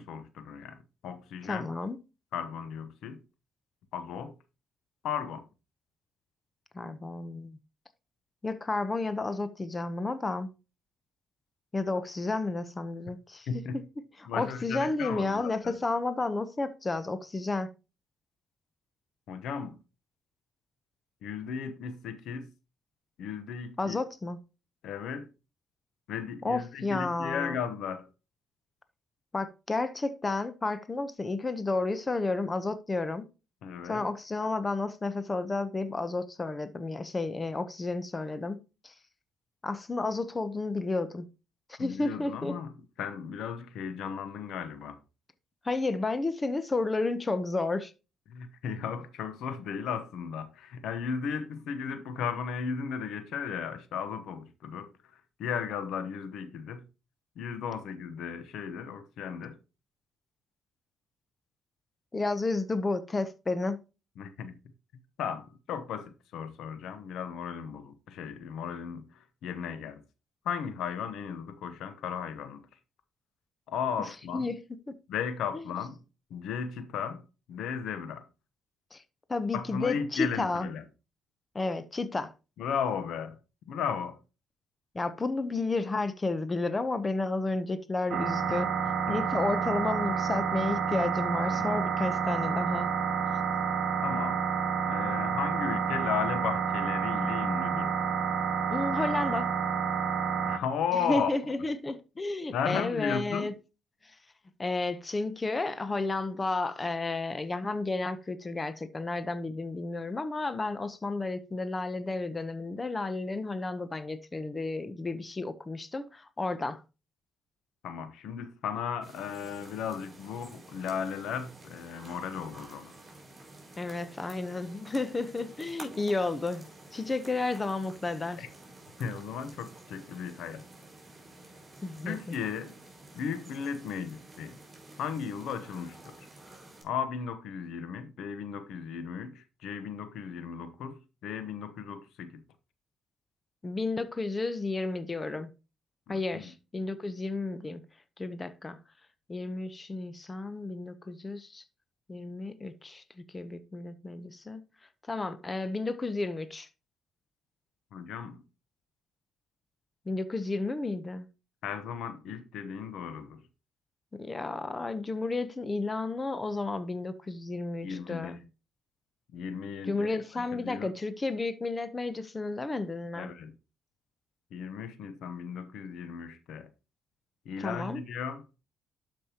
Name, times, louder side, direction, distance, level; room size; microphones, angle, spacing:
voice 1, 0.0-1.7 2.3-3.2 3.9-4.4 5.0-5.4 13.5-13.8 14.3-15.7 19.3-19.8 21.2-22.5 23.2-24.0 24.8-25.3 26.1-28.1 33.6-34.1 41.8-45.0 48.3-54.9 55.4-56.8 57.4-59.6 64.2-64.6 65.2-70.0 70.4-72.6 73.7-74.5 75.1-76.0 76.3-77.2 77.5-78.2 79.5-80.8 82.6-83.4 83.7-84.2 88.5-88.6 89.1-89.2 91.5-91.8 94.0-94.5 94.9-97.9 99.0-99.1 100.4-101.3 102.5-103.5 117.8-122.9 128.4-128.5 129.0-130.6 132.0-132.7 133.1-134.6 135.0-136.2 136.8-142.4 146.1-146.5 157.9-158.4 161.6-163.4 167.8-168.4 169.3-170.9 173.1-173.5 174.5-176.7 177.4-178.5, left 7 dB, 80° left, 0.9 m, -35 dB
voice 2, 1.5-2.0 6.7-7.6 8.4-10.5 11.7-13.5 13.7-13.8 14.2-17.7 23.8-24.4 26.4-27.6 29.3-33.3 33.9-38.9 39.6-41.3 41.7-42.6 45.6-47.9 62.1-63.8 74.3-74.6 75.5-75.6 78.9-79.0 79.3-80.7 81.5-82.3 84.9-88.7 89.1-92.9 98.7-99.5 101.0-103.5 104.0-104.2 104.6-116.8 123.8-126.7 126.9-128.4 131.8-132.4 143.6-145.5 146.1-147.8 148.2-148.8 149.3-151.6 152.1-154.6 155.1-156.7 160.1-161.3 164.1-168.4 169.9-173.3 177.6-178.0, left 3 dB, 25° left, 0.8 m, -32 dB
sound 1, 88.1-100.6, right 6 dB, 65° right, 0.9 m, -29 dB
sound 2, 119.0-136.8, right 2 dB, 25° right, 4.5 m, -51 dB
12.0 x 5.4 x 2.9 m
cardioid pair, 90°, 0 cm